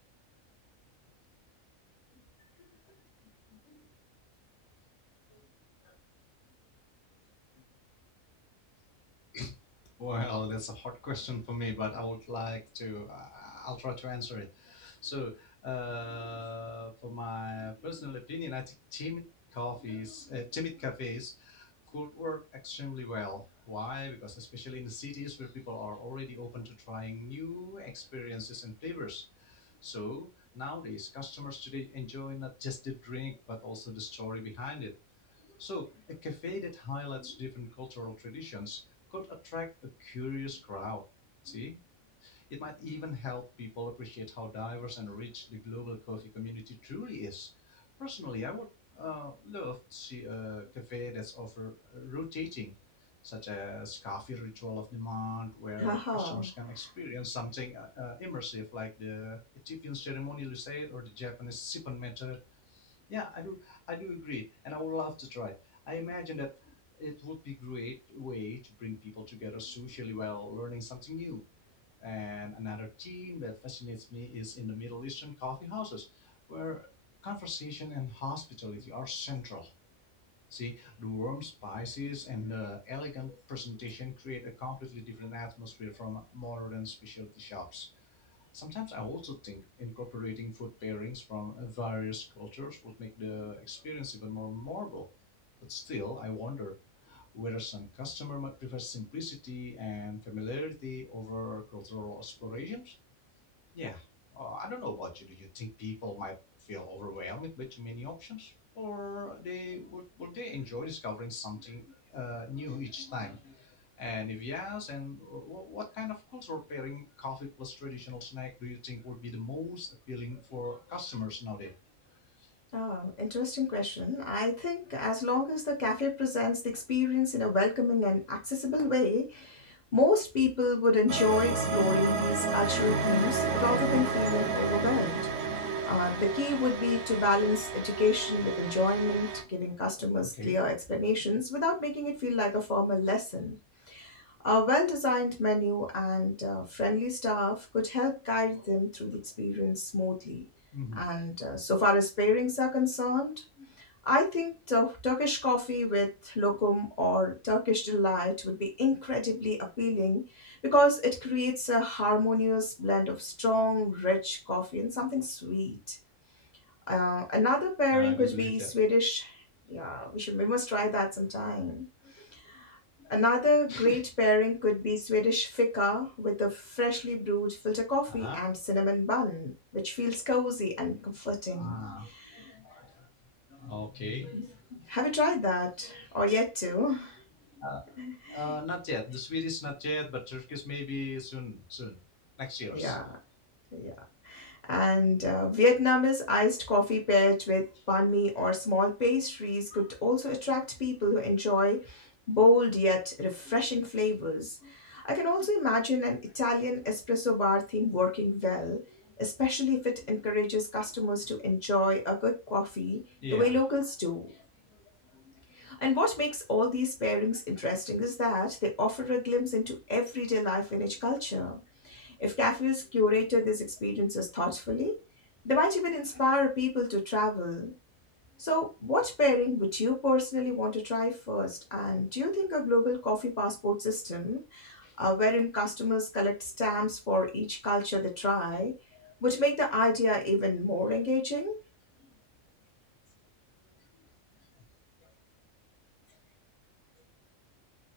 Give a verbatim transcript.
Well, that's a hard question for me, but I would like to. Uh, I'll try to answer it. So, uh, for my personal opinion, I think timid coffees, uh, timid cafes, could work extremely well. Why? Because especially in the cities where people are already open to trying new experiences and flavors. So nowadays, customers today enjoy not just the drink but also the story behind it. So, a cafe that highlights different cultural traditions could attract a curious crowd. See? It might even help people appreciate how diverse and rich the global coffee community truly is. Personally, I would uh, love to see a cafe that's offer uh, rotating, such as Coffee Ritual of the Month, where Haha. customers can experience something uh, uh, immersive like the Ethiopian ceremonial you said or the Japanese sippon method. Yeah, I do. I do agree, and I would love to try. I imagine that it would be great way to bring people together socially while learning something new. And another theme that fascinates me is in the Middle Eastern coffee houses, where conversation and hospitality are central. See, the warm spices and the elegant presentation create a completely different atmosphere from modern specialty shops. Sometimes I also think incorporating food pairings from uh, various cultures would make the experience even more memorable. But still, I wonder whether some customer might prefer simplicity and familiarity over cultural explorations. Yeah, uh, I don't know about you. Do you think people might feel overwhelmed by too many options, or they would, would they enjoy discovering something uh, new each time? And if yes, and wh- what kind of cultural pairing, coffee plus traditional snack, do you think would be the most appealing for customers nowadays? Oh, interesting question. I think as long as the cafe presents the experience in a welcoming and accessible way, most people would enjoy exploring these cultural themes rather than feeling overwhelmed. Uh, the key would be to balance education with enjoyment, giving customers Okay. clear explanations without making it feel like a formal lesson. A well designed menu and uh, friendly staff could help guide them through the experience smoothly. Mhm. And uh, so far as pairings are concerned, I think Tur- Turkish coffee with lokum or Turkish delight would be incredibly appealing because it creates a harmonious blend of strong, rich coffee and something sweet. Uh, another I pairing could agree with be that. Swedish. Yeah, we should we must try that sometime. Another great pairing could be Swedish fika with a freshly brewed filter coffee Uh-huh. and cinnamon bun, which feels cozy and comforting. Ah, okay. Have you tried that or yet to? Uh, uh, not yet. The Swedish not yet, but Turkish maybe soon. Soon, next year's. Yeah, yeah. And uh, Vietnamese iced coffee paired with banh mi or small pastries could also attract people who enjoy bold yet refreshing flavors. I can also imagine an Italian espresso bar theme working well, especially if it encourages customers to enjoy a good coffee the way Yeah. locals do. And what makes all these pairings interesting is that they offer a glimpse into everyday life in each culture. If cafes curated these experiences thoughtfully, they might even inspire people to travel. So, what pairing would you personally want to try first? And do you think a global coffee passport system, uh, wherein customers collect stamps for each culture they try, would make the idea even more engaging?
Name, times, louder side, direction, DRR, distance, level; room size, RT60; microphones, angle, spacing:
voice 1, 10.0-34.9 35.4-38.8 39.1-39.7 40.0-41.0 41.4-41.8 42.2-48.7 48.9-52.7 53.2-59.4 59.6-62.4 62.7-71.4 72.0-76.8 77.2-79.7 80.5-87.9 88.5-95.1 95.7-96.7 97.0-102.9 103.7-104.0 104.3-121.7 122.1-122.5 140.2-140.6 148.5-148.7 150.2-150.4 150.7-151.0 153.6-153.7 156.4-156.6 167.9-168.7 172.0-172.1 173.0-173.1 173.7-174.0 176.5-176.6 176.9-177.1 178.1-178.6 180.1-180.2 181.5-183.1 183.5-184.9 185.8-186.2 187.4-188.0 188.3-192.0 192.4-193.2 199.7-199.9 200.5-200.6 201.6-201.7 203.4-203.6 204.6-204.7 208.9-209.2 210.0-210.1 211.0-211.3 213.1-213.5 214.3-214.4 214.7-215.7 228.3-228.4 231.7-231.8 234.8-235.0 238.5-238.7 238.9-239.1 240.9-241.0 242.0-242.1 245.0-245.1 246.1-246.2, left 3 dB, 65° left, 1 dB, 1.2 m, -40 dB
voice 2, 55.8-56.5 122.7-143.6 143.9-150.4 151.0-153.3 153.8-166.0 166.9-169.4 169.7-171.8 172.1-172.8 173.1-181.8 182.2-182.5 184.3-184.4 184.9-187.2 188.0-188.4 192.7-193.0 193.7-193.9 194.2-208.8 209.2-213.0 213.3-214.2 215.5-221.6 221.8-224.9 225.4-227.7 228.4-238.7 239.2-241.6, left 2 dB, 45° left, 1 dB, 0.6 m, -28 dB
sound 1, 131.1-138.2, right 4 dB, 90° right, 1.1 m, -32 dB
sound 2, 132.6-139.4, right 6 dB, 65° right, 0.7 m, -37 dB
3.6 x 2.1 x 2.7 m, 0.27 s
omnidirectional pair, 1.4 m